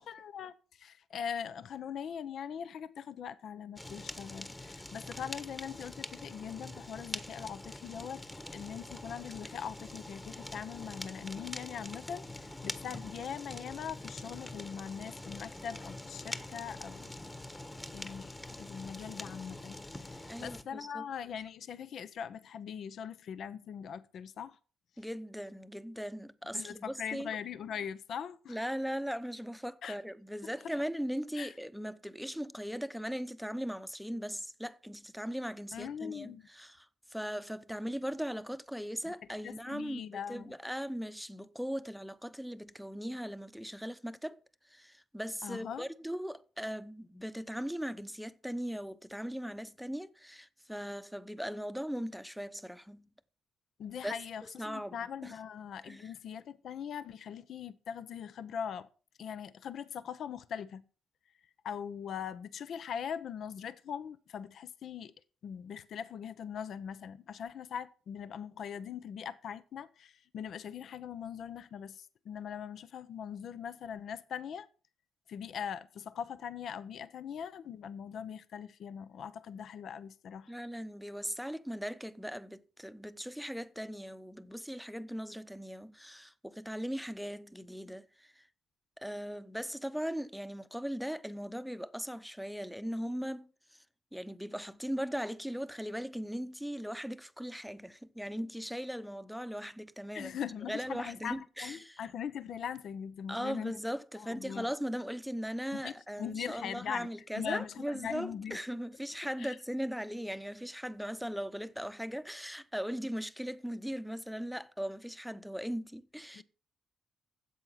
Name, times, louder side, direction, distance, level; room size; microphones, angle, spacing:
voice 1, 0.0-8.2 8.5-12.2 12.6-17.1 17.9-19.8 20.4-24.6 26.5-28.6 29.8-30.0 31.4-31.5 35.7-36.4 39.0-39.1 39.4-40.6 45.4-45.9 53.8-58.9 59.2-60.8 61.6-65.1 65.4-74.7 75.3-80.5 100.1-103.7 104.2-104.7 105.7-105.9 106.2-108.6 109.4-109.6 116.3-116.4, left 8 dB, 65° left, 0.8 m, -41 dB
Fire, 3.8-20.6, left 1 dB, 15° left, 1.3 m, -44 dB
voice 2, 20.3-21.1 25.0-27.3 28.5-44.4 44.7-53.1 54.0-54.1 54.6-55.4 55.8-56.1 80.5-88.4 89.0-93.8 94.1-100.4 100.7-102.0 103.3-116.4, equal, ahead, 0.8 m, -39 dB
13.0 x 7.9 x 5.7 m
cardioid pair, 90°, 0 cm